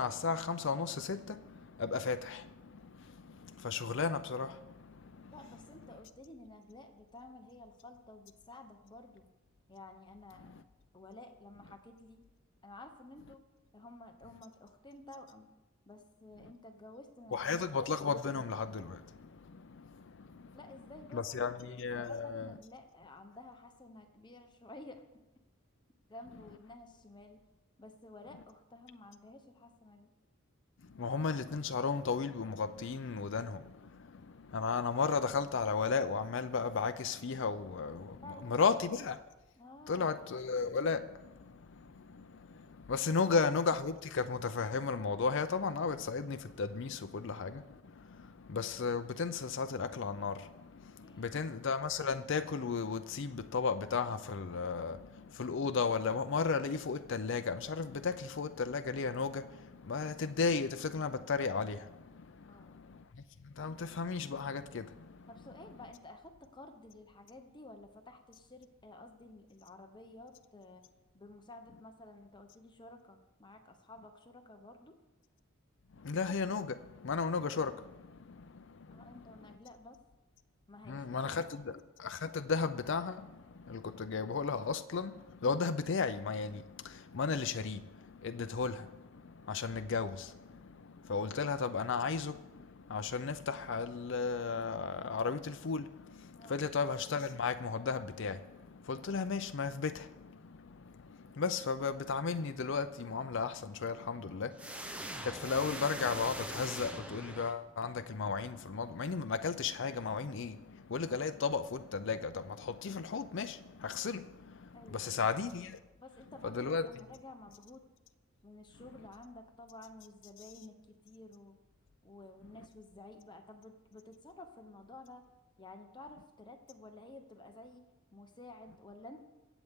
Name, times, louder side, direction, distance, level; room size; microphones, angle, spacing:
voice 1, 0.0-5.3 10.4-10.6 17.3-20.6 21.1-22.6 30.8-39.2 39.9-65.3 76.0-79.1 80.9-115.8 116.4-116.9, left 5 dB, 60° left, 0.5 m, -35 dB
voice 2, 5.3-9.2 9.7-10.5 10.9-12.2 12.6-13.4 13.7-15.5 15.8-17.8 20.5-21.6 21.9-25.0 26.1-27.4 27.8-30.1 38.1-38.7 39.6-40.1 51.0-51.5 62.4-62.9 65.3-70.8 71.1-75.0 78.9-80.0 80.7-81.7 96.4-96.7 114.7-115.3 115.9-117.9 118.4-120.8 121.0-121.6 122.0-125.2 125.6-127.8 128.1-129.2, left 2 dB, 20° left, 0.9 m, -53 dB
sound 1, 104.6-108.0, right 1 dB, 5° right, 0.7 m, -42 dB
24.0 x 8.1 x 3.6 m
head